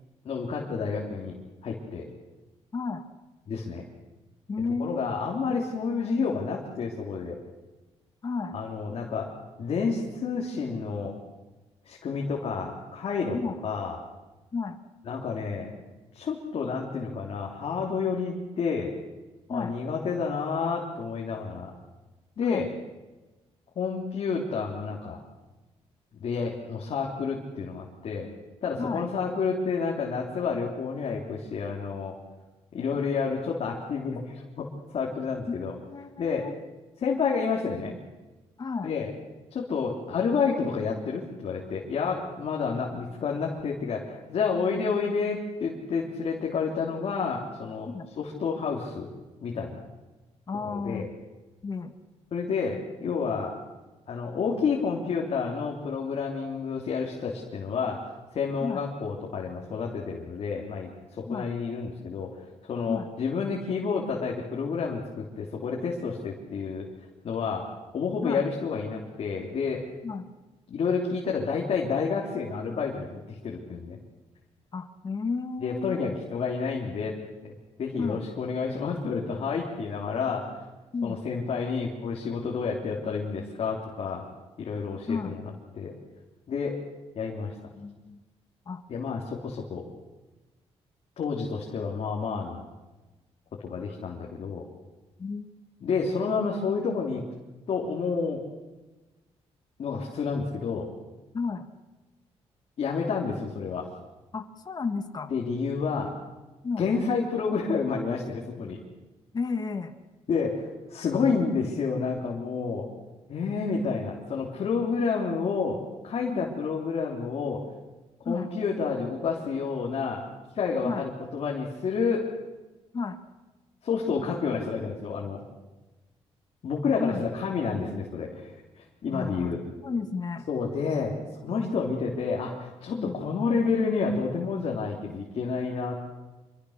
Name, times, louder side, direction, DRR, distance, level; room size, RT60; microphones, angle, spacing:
voice 1, 0.3-1.4 1.6-2.1 3.5-3.8 4.8-7.4 8.5-9.3 9.6-11.1 11.9-14.0 15.1-15.7 16.1-18.9 19.5-21.7 22.4-22.7 23.8-25.2 26.2-28.3 28.6-32.1 32.7-34.7 34.9-35.8 36.2-36.5 37.0-37.9 38.8-39.1 39.5-47.9 48.2-49.1 49.4-49.8 50.7-51.1 52.3-53.5 54.1-58.1 58.3-62.4 62.6-66.9 67.2-67.7 67.9-69.9 70.7-74.0 75.6-77.2 77.4-77.5 77.8-80.5 81.0-84.2 84.6-85.9 86.5-86.8 87.2-87.5 88.9-89.9 91.2-92.6 93.6-94.7 95.8-97.2 97.7-98.4 99.8-100.9 102.8-103.9 105.3-106.1 106.8-108.8 110.3-112.9 113.3-117.6 118.3-120.2 120.5-122.3 123.8-125.4 126.6-129.6 130.5-135.9, left 5 dB, 60° left, -2 dB, 3.5 m, -29 dB
voice 2, 2.7-3.0 4.5-5.1 8.2-8.5 13.3-13.6 14.5-14.8 19.5-19.7 22.4-22.6 28.8-29.1 35.5-36.5 38.6-38.9 47.9-48.1 50.5-51.1 51.6-51.9 58.6-58.8 61.3-61.5 62.9-63.1 68.2-68.5 70.0-70.3 74.7-76.1 78.0-78.3 80.9-81.2 85.1-85.4 87.7-88.2 88.7-88.8 95.2-95.5 101.3-101.7 104.3-105.3 106.6-106.9 109.3-109.9 116.3-116.5 118.2-118.5 120.8-121.1 122.9-123.2 127.0-127.2 129.1-130.5 131.5-131.7 133.0-133.2, left 4 dB, 35° left, 7 dB, 1.8 m, -32 dB
26.5 x 24.0 x 6.6 m, 1.2 s
cardioid pair, 115°, 11 cm